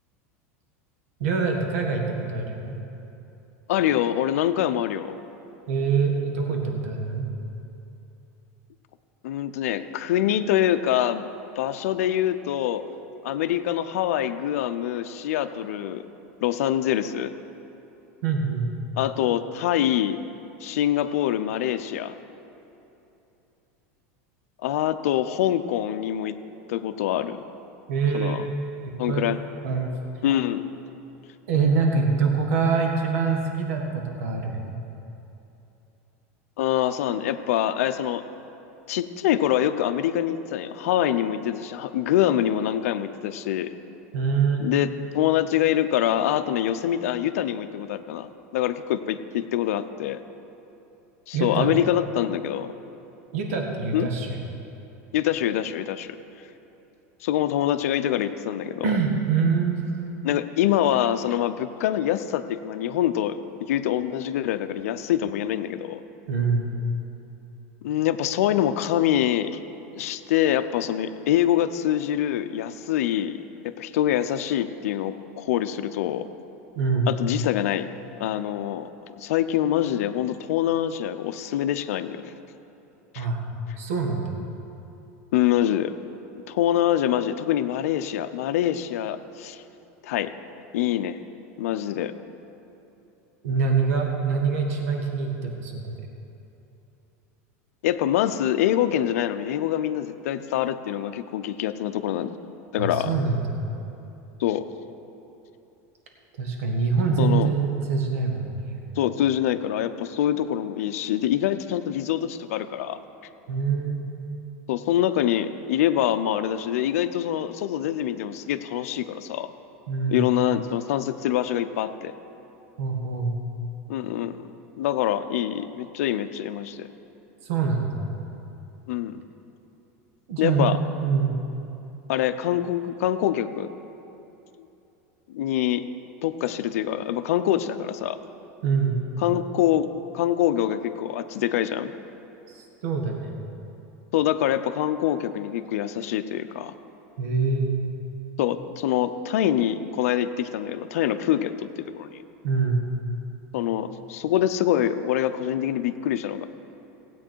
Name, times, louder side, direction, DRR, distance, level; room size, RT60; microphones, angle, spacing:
voice 1, 1.2-2.7 5.7-7.2 18.2-18.7 27.9-28.4 29.1-29.3 29.6-29.9 31.5-34.7 44.1-44.6 51.3-51.7 53.3-54.4 58.8-59.8 66.3-66.7 76.7-77.1 83.1-83.4 83.8-84.3 93.4-95.9 102.8-103.6 106.4-108.8 113.5-114.0 119.9-120.2 122.8-123.3 127.4-128.1 130.3-131.3 138.6-138.9 142.5-143.4 147.2-147.7 152.4-152.8, right 5 dB, 80° right, 1 dB, 1.7 m, -24 dB
voice 2, 3.7-5.2 9.2-11.2 11.6-12.9 13.2-16.0 16.4-17.3 19.0-20.2 20.6-22.2 24.6-26.3 26.7-27.4 28.1-28.4 29.0-29.4 30.2-30.8 36.6-38.2 38.9-43.7 44.6-44.9 45.1-50.2 51.3-52.7 53.9-54.1 55.1-56.2 57.2-59.0 60.2-66.0 67.8-69.6 69.9-73.4 73.6-76.3 77.1-77.9 78.2-78.9 79.2-82.3 83.1-83.3 85.3-85.9 86.5-89.6 90.0-90.3 90.7-91.2 91.6-92.1 97.8-102.3 102.7-103.1 104.4-104.7 107.2-107.5 109.0-113.0 114.7-119.5 120.1-122.1 123.9-124.4 124.8-126.9 128.9-129.2 130.4-130.8 132.1-133.7 135.3-135.9 136.2-138.2 139.2-139.9 140.1-141.9 144.1-146.7 148.4-152.2 153.5-156.4, left 11 dB, 80° left, 9 dB, 0.6 m, -25 dB
16.5 x 8.5 x 4.6 m, 2.9 s
supercardioid pair, 120°, 8 cm